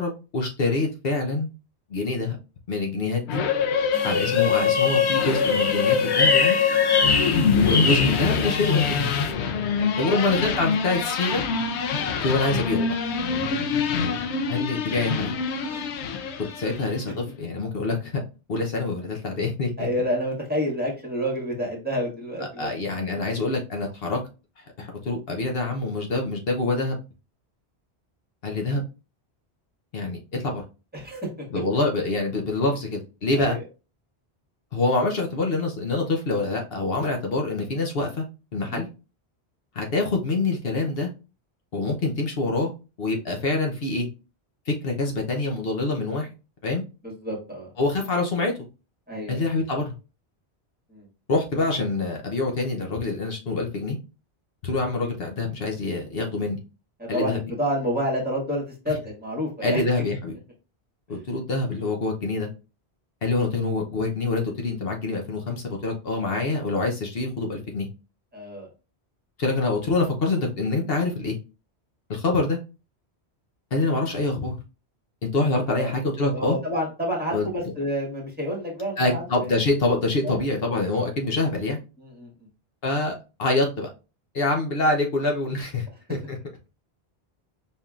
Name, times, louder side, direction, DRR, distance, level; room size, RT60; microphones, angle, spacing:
voice 1, 0.0-1.5 1.9-2.4 2.7-3.4 4.0-6.6 7.5-9.1 10.0-11.4 12.2-12.9 14.5-15.3 16.6-18.2 18.5-19.9 22.6-24.2 24.8-27.0 28.4-28.8 29.9-30.6 31.5-33.6 34.7-38.2 38.5-38.9 39.7-41.1 41.7-42.7 43.0-44.1 44.7-46.3 46.6-46.8 47.8-48.5 49.3-49.9 51.3-54.0 54.6-56.6 57.1-57.4 58.9-59.0 59.6-60.3 61.1-62.5 63.2-67.9 69.4-71.4 72.1-72.6 73.7-74.6 75.2-76.6 77.3-77.5 79.0-81.8 82.8-83.9 84.3-85.8 86.1-86.4, left 3 dB, 65° left, 1 dB, 1.0 m, -25 dB
sound 1, 3.3-16.9, left 6 dB, 85° left, 0.9 m, -24 dB
sound 2, 3.9-9.3, left 3 dB, 40° left, 0.3 m, -26 dB
voice 2, 9.7-10.2 13.9-14.2 15.6-15.9 16.7-16.8 19.8-22.7 30.9-31.5 33.3-33.6 38.7-38.9 47.0-47.7 49.1-49.5 50.9-51.0 57.0-60.1 61.1-61.2 68.3-68.7 75.7-75.9 76.3-79.5 80.2-80.4 82.0-82.3, equal, 10° right, -3 dB, 1.7 m, -29 dB
4.5 x 3.5 x 2.4 m, 0.31 s
omnidirectional pair, 1.1 m